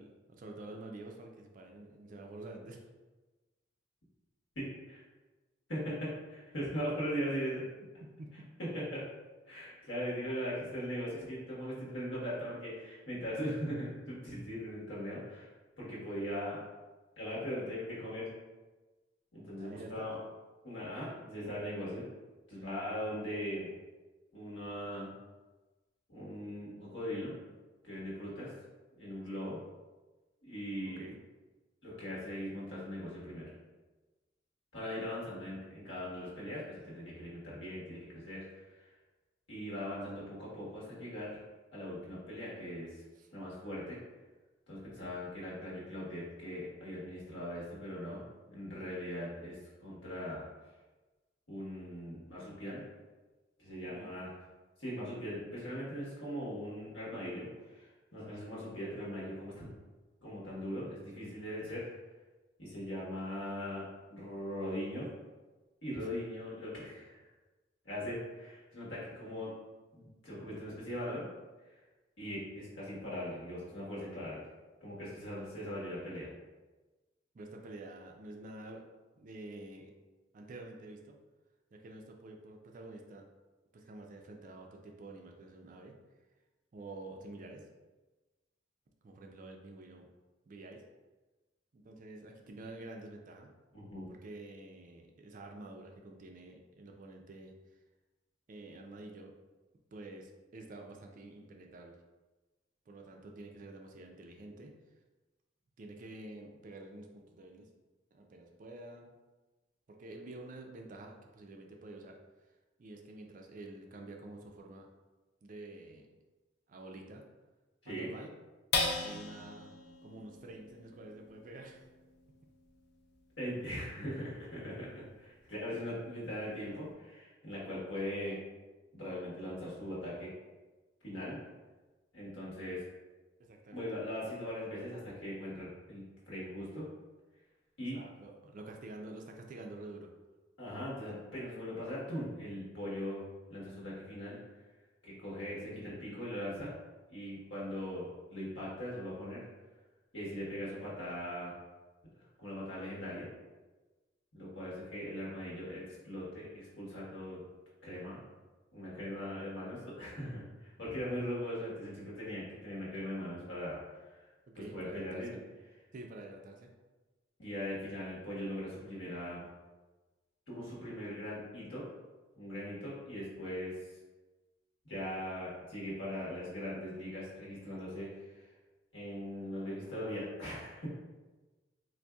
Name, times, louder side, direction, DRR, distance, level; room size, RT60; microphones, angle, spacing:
voice 1, 0.0-2.9 8.2-8.5 19.6-20.1 22.5-22.7 29.3-29.5 31.0-31.2 43.2-43.3 53.8-54.1 77.3-78.9 79.2-79.9 80.3-81.2 81.7-83.3 83.7-86.0 86.7-87.7 89.0-90.1 90.5-90.8 91.7-93.5 94.1-97.5 98.5-99.3 99.9-102.0 102.9-104.7 105.8-107.7 108.1-109.1 109.9-112.2 112.8-114.9 115.4-116.1 116.7-117.2 117.9-118.3 119.0-119.7 120.0-121.9 125.7-125.8 126.6-126.8 133.4-133.9 137.9-140.1 164.5-165.4 165.9-166.7, right 2 dB, 45° right, 2 dB, 0.4 m, -49 dB
voice 2, 4.5-5.0 5.7-7.7 8.6-9.1 9.5-15.5 15.8-16.6 17.2-18.3 19.3-20.1 20.6-22.0 22.5-23.7 24.3-25.1 26.1-27.3 27.8-28.5 28.9-29.6 30.4-31.0 31.8-33.5 34.7-38.9 39.5-41.4 41.7-43.0 43.3-44.0 44.7-48.2 48.5-50.4 51.5-52.8 53.6-54.3 54.8-59.7 60.2-61.9 62.6-65.1 65.8-67.2 67.8-69.5 69.9-71.3 71.7-71.8 72.2-74.4 74.8-76.3 93.7-94.1 117.8-118.1 123.4-128.4 128.9-130.3 131.0-131.4 132.1-132.8 133.7-136.9 137.8-138.0 140.6-143.2 143.5-144.4 145.0-146.7 147.1-149.4 150.1-151.5 152.4-153.3 154.3-157.4 157.8-158.2 158.7-164.3 164.5-165.4 167.4-169.5 170.5-171.9 172.4-173.9 174.8-178.5 178.9-180.9, equal, 80° left, -7 dB, 1.3 m, -40 dB
sound 1, 118.7-125.4 125.9-126.0 126.4-126.9, left 3 dB, 60° left, 0.4 m, -40 dB
4.0 x 2.5 x 2.3 m, 1.2 s
head